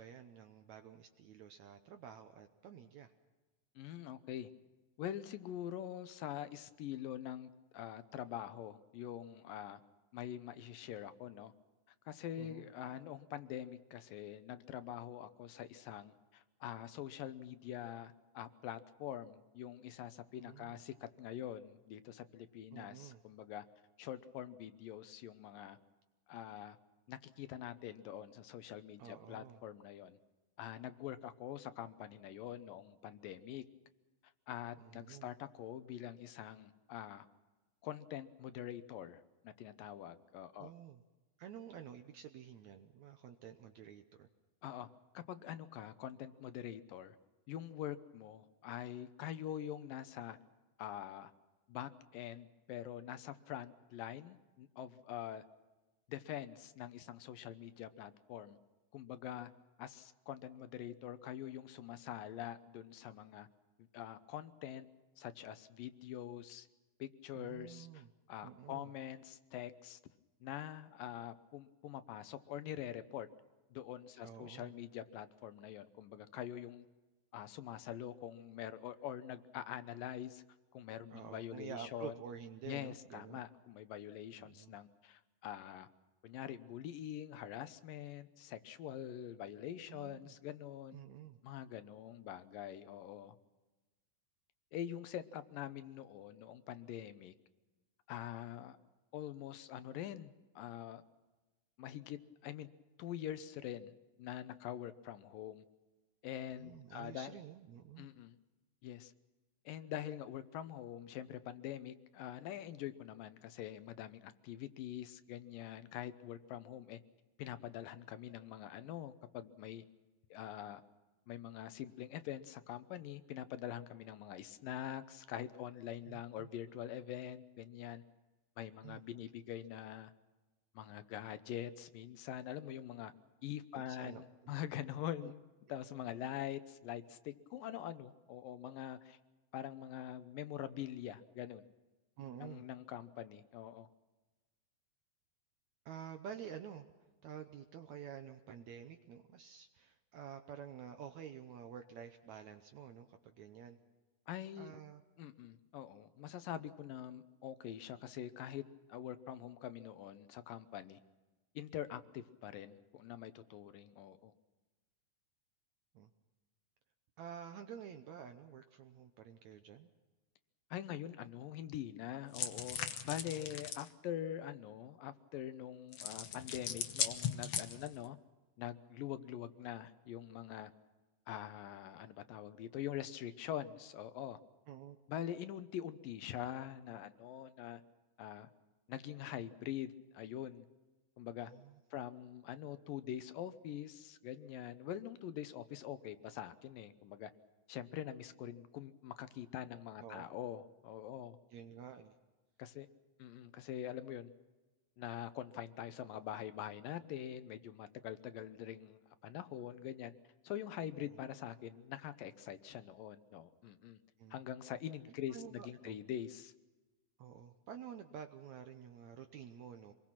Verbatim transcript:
Ayan ng bagong estilo sa trabaho at pamilya? Hmm, okey. Well, siguro sa estilo ng, ah, trabaho yung, ah, may mai-she-share ako 'no. Kasi, Mhm, ah, noong pandemic kasi nagtrabaho ako sa isang, ah, social media, ah, platform, yung isa sa hmm, pinakasikat ngayon dito sa Pilipinas. mm, Kumbaga short form videos yung mga, ah, nakikita natin doon sa social media oo, platform na yon. Ah, nag-work ako sa company na yon noong pandemic. At hmm, nag-start ako bilang isang, ah, content moderator na tinatawag, oo. oh. Anong ano ibig sabihin niyan, mga content moderator? Oo, kapag ano ka, content moderator, yung work mo ay kayo yung nasa, ah, back end pero nasa front line of, ah defense ng isang social media platform. Kumbaga, as content moderator, kayo yung sumasala dun sa mga, ah, content such as videos, pictures, Hmm, ah, mm, comments, text na, ah, pum pumapasok or nire-report doon sa social oo, media platform na yon. Kumbaga kayo yung, ah, sumasalo kung mer or or nag-a-analyze kung meron bang oo, kung i-a-approve violation. or hindi 'no, Yes, gano'n? tama, kung may violations Mm, ng Ah, kunyari bullying, harassment, sexual hmm, violations, gano'n, mm, mga gano'ng bagay, oo. Eh, yung setup namin noon, noong pandemic, ah, almost ano rin, ah, mahigit I mean two years rin na naka-work from home and, hmm, ah, ayos da rin 'no, mm, mm, yes. And dahil nga work from home, siyempre pandemic, ah, na-e-enjoy ko naman kasi madaming activities, ganyan. Kahit work from home, eh, pinapadalhan kami ng mga ano, kapag may, ah, may mga simpleng events sa company, pinapadalhan kami ng mga snacks, kahit online lang or mm, virtual event, ganyan. May mga hmm. binibigay na mga gadgets minsan, alam mo yung mga Yes, ano, e-fan, mga hmm, gano'n. Tapos mga lights, light stick, kung ano-ano, oo, mga parang mga memorabilia gano'n ng mm. ng company, oo. Ah, bale ano, tawag dito, kaya nung pandemic 'no, mas, ah, parang, ah, okey yung, ah, work-life balance mo 'no, kapag ganyan. Ay Ah, mm, oo. Masasabi ko na okey siya kasi kahit, ah, work from home kami noon sa company, interactive pa rin kung na maituturing, oo. hmm. Ah, hanggang ngayon ba ano, work from home pa rin kayo diyan? Ay ngayon ano, hindi na, oo. Bale after ano, after nung, ah, pandemic noong nag-ano na 'no, nagluwag-luwag na yung mga, ah, ano ba tawag dito, yung restrictions, oo. Mm, Bale inunti-unti siya na ano, na, ah, naging hybrid, ayun. Kumbaga oh, from ano, two days office, ganyan. Well, nung two days office okey pa sa'kin, eh. Kumbaga siyempre na-miss ko rin kum makakita ng mga oo, tao, oo. yun nga, eh. Kasi mm, kasi alam mo yun, na-confine tayo sa mga bahay-bahay natin, medyo matagal-tagal ring, ah, panahon, ganyan. So yung hybrid Mm, para sa'kin nakaka-excite siya noon, 'no, mm. hmm. Hanggang sa Eh, in-increase paano ba naging ano three days. oo, paano nagbago nga rin yung, ah, routine mo 'no?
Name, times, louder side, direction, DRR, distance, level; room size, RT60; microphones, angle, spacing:
voice 1, 0.0-3.1 12.3-12.7 20.4-20.8 22.7-23.2 29.0-29.6 34.8-35.3 40.6-41.0 41.4-44.3 67.3-68.1 68.4-68.9 74.2-74.7 81.1-83.4 84.4-84.8 89.9-90.3 90.9-91.4 106.6-108.1 126.1-126.5 128.8-129.0 133.7-134.5 135.2-135.3 142.2-142.7 145.9-146.9 147.2-153.8 154.6-155.0 165.9-166.1 167.2-169.9 184.7-185.0 191.4-191.8 200.0-200.3 201.5-202.2 211.1-211.2 214.2-214.4 215.3-216.0 217.2-219.9, right 9 dB, 70° right, 7 dB, 1.8 m, -50 dB
voice 2, 3.8-4.5 5.0-9.8 10.1-11.5 12.1-23.6 24.0-25.8 26.3-26.8 27.1-30.2 30.6-33.6 34.5-37.3 37.8-40.7 44.6-44.9 45.1-47.2 47.5-50.4 50.8-51.3 51.7-55.4 56.1-58.6 58.9-59.5 59.8-63.5 63.8-64.9 65.2-66.7 67.0-68.0 68.3-70.0 70.4-73.3 73.7-76.9 77.3-80.4 80.7-82.1 82.7-85.9 86.2-91.0 91.4-93.4 94.7-97.3 98.1-98.8 99.1-101.0 101.8-102.7 103.0-103.9 104.2-105.6 106.2-107.3 108.0-108.4 108.8-109.1 109.7-117.0 117.4-119.8 120.3-120.8 121.3-128.0 128.6-130.1 130.7-133.1 133.4-135.4 135.7-139.2 139.5-141.6 142.4-143.9 154.3-154.8 155.2-158.6 158.9-161.0 161.6-164.3 170.7-172.8 173.0-178.2 178.6-180.7 181.3-184.4 185.1-187.8 188.2-188.5 188.9-190.7 191.2-191.5 191.9-197.3 197.7-201.4 202.6-202.9 203.2-204.3 205.0-210.1 210.4-214.0 214.3-216.5, left 11 dB, 75° left, 12 dB, 2.6 m, -45 dB
sound 1, 172.3-173.9 175.9-178.0, left 8 dB, 60° left, 2.1 m, -39 dB
26.5 x 21.5 x 5.9 m, 1.1 s
omnidirectional pair, 4.1 m